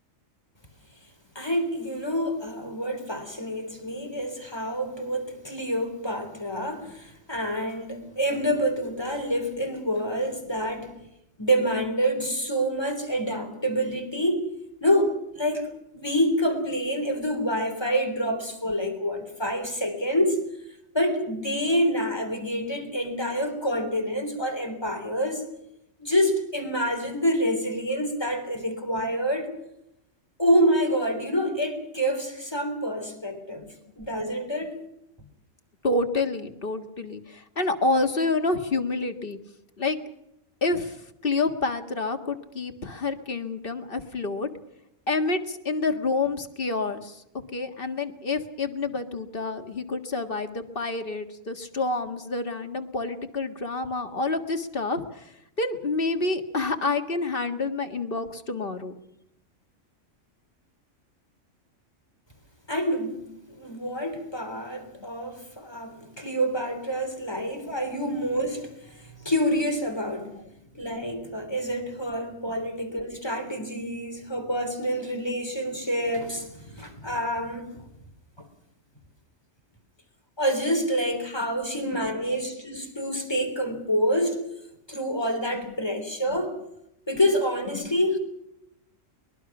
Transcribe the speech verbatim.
And you know uh, what fascinates me is how both Cleopatra and Ibn Battuta lived in worlds that demanded so much adaptability. No, like we complain if the Wi Fi drops for like what, five seconds? But they navigated entire continents or empires. Just imagine the resilience that required. Oh my god, you know, it gives some perspective, doesn't it? Totally, totally. And also, you know, humility. Like, if Cleopatra could keep her kingdom afloat amidst in the Rome's chaos, okay, and then if Ibn Battuta he could survive the pirates, the storms, the random political drama, all of this stuff, then maybe I can handle my inbox tomorrow. And what part of um, Cleopatra's life are you most curious about? Like, uh, is it her political strategies, her personal relationships, um, or just like how she managed to stay composed through all that pressure? Because honestly,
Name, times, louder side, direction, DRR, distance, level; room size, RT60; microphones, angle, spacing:
voice 1, 1.4-10.9 11.4-14.5 14.8-20.4 20.9-25.5 26.0-29.5 30.4-34.8 62.7-70.3 70.7-77.8 78.4-78.5 80.4-84.4 84.9-86.6 87.1-88.2, equal, 20° left, 5 dB, 3.7 m, -27 dB
voice 2, 35.8-39.4 39.8-40.0 40.6-44.5 45.1-55.3 55.6-58.9 70.2-70.4 86.3-86.4 87.7-87.9, left 3 dB, 45° left, 6 dB, 2.0 m, -28 dB
23.5 x 21.5 x 6.1 m, 0.82 s
omnidirectional pair, 1.4 m